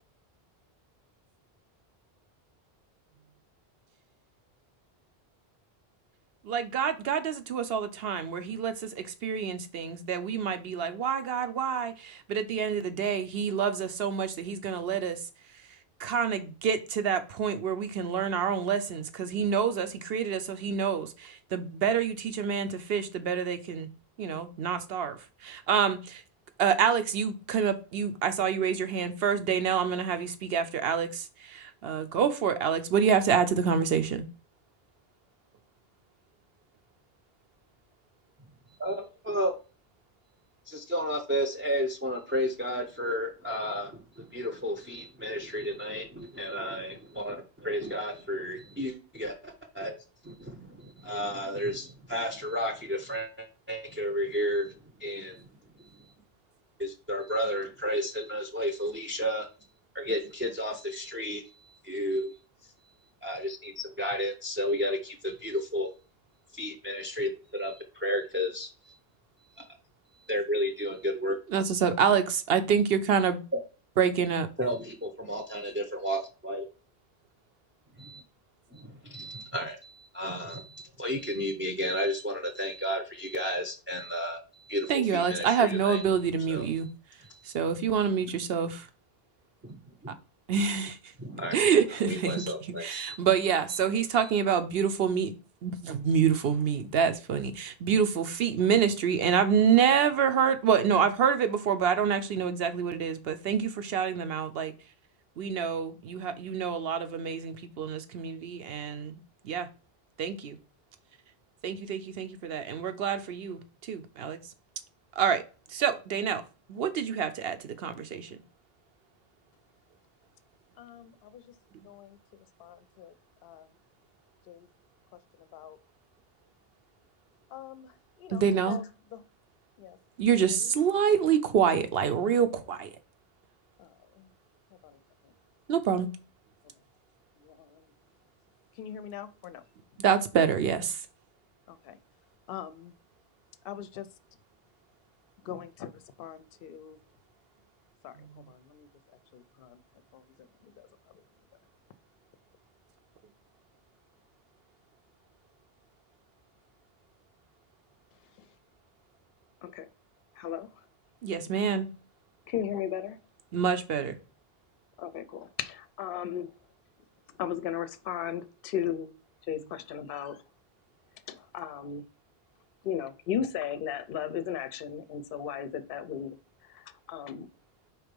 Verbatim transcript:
Like God God does it to us all the time where he lets us experience things that we might be like, "Why, God, why?" But at the end of the day, he loves us so much that he's going to let us kind of get to that point where we can learn our own lessons because he knows us. He created us, so he knows the better you teach a man to fish, the better they can, you know, not starve. Um, uh, Alex, you come up. You, I saw you raise your hand first. Daynell, I'm gonna have you speak after Alex. Uh, go for it, Alex. What do you have to add to the conversation? Uh, well, just going off this, I just want to praise God for uh, the beautiful feet ministry tonight, and I want to praise God for you guys. Uh, there's Pastor Rocky DeFrank over here, and his our brother in Christ, him and his wife Alicia are getting kids off the street who uh, just need some guidance. So we got to keep the beautiful feet ministry put up in prayer because they're really doing good work. That's what's up. Alex, I think you're kind of breaking up. To help people from all kind of different walks of life. All right. Uh, well, you can mute me again. I just wanted to thank God for you guys and the beautiful Thank you, feet Alex. I have ministry no tonight. ability to mute So, you. So if you want to mute yourself. uh, all right. I'll mute Thank myself. you. Thanks. But yeah, so he's talking about beautiful meat. Beautiful meat. That's funny. Beautiful feet ministry. And I've never heard, well, no, I've heard of it before, but I don't actually know exactly what it is. But thank you for shouting them out. Like, we know you have, you know, a lot of amazing people in this community. And yeah, thank you. Thank you, thank you, thank you for that. And we're glad for you too, Alex. All right. So, Daynell, what did you have to add to the conversation? Um, I was just going to respond to uh, James' question about, um, you know, Daynell, the, the yeah, you're can you hear just me? slightly quiet, like real quiet. Uh, hold on a second. No problem. Hold on. Can you hear me now or no? That's better, yes. Okay. Um, I was just going to respond to, sorry, hold on. Let me just actually put on headphones and you guys will probably hear me better. Okay. Hello? Yes, ma'am. Can you hear me better? Much better. Okay, cool. Um, I was going to respond to Jay's question about, um, you know, you saying that love is an action, and so why is it that we um,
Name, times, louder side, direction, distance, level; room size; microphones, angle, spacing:
voice 1, 6.4-15.2 16.0-23.9 24.2-25.2 25.4-26.2 26.6-34.2 71.5-73.4 74.0-74.5 84.9-86.9 87.5-88.9 90.5-91.0 91.5-92.4 92.8-95.3 95.6-104.7 105.4-109.2 109.4-109.7 110.2-110.6 111.6-113.6 113.9-114.4 115.2-115.4 115.7-116.4 116.7-118.4 128.3-128.8 130.2-132.9 135.7-136.1 140.0-141.0 148.2-148.4 161.2-161.9 163.5-164.2, right 7 dB, 70° right, 0.9 m, -27 dB
voice 2, 38.8-39.6 40.7-50.0 50.2-54.7 55.0-55.4 55.8-56.1 56.8-59.5 59.9-62.4 63.2-65.9 66.5-69.0 69.6-69.7 70.1-71.4 73.5-73.6 74.6-76.7 78.0-78.2 78.7-86.1 86.5-86.9 87.2-87.6 89.6-89.8 90.0-90.2 91.2-91.6 92.0-93.2 94.1-94.3, equal, 15° right, 0.6 m, -32 dB
voice 3, 120.8-121.4 121.8-122.2 122.6-123.1 123.4-123.7 124.5-124.7 125.5-125.8 127.5-127.9 128.2-128.8 129.1-129.2 129.8-130.0 130.6-130.7 133.8-133.9 134.2-134.3 134.8-135.0 137.4-137.8 138.8-139.6 141.7-142.0 142.5-142.9 143.6-144.1 145.4-145.9 146.2-147.0 148.0-148.2 148.5-148.9 149.3-149.8 150.1-150.2 159.6-159.9 160.4-160.7 162.5-163.2 165.0-166.5 167.4-169.1 169.5-170.4 171.3-172.0 172.8-176.4 176.7-177.5, left 9 dB, 65° left, 0.7 m, -36 dB
4.7 x 3.8 x 5.2 m
omnidirectional pair, 1.1 m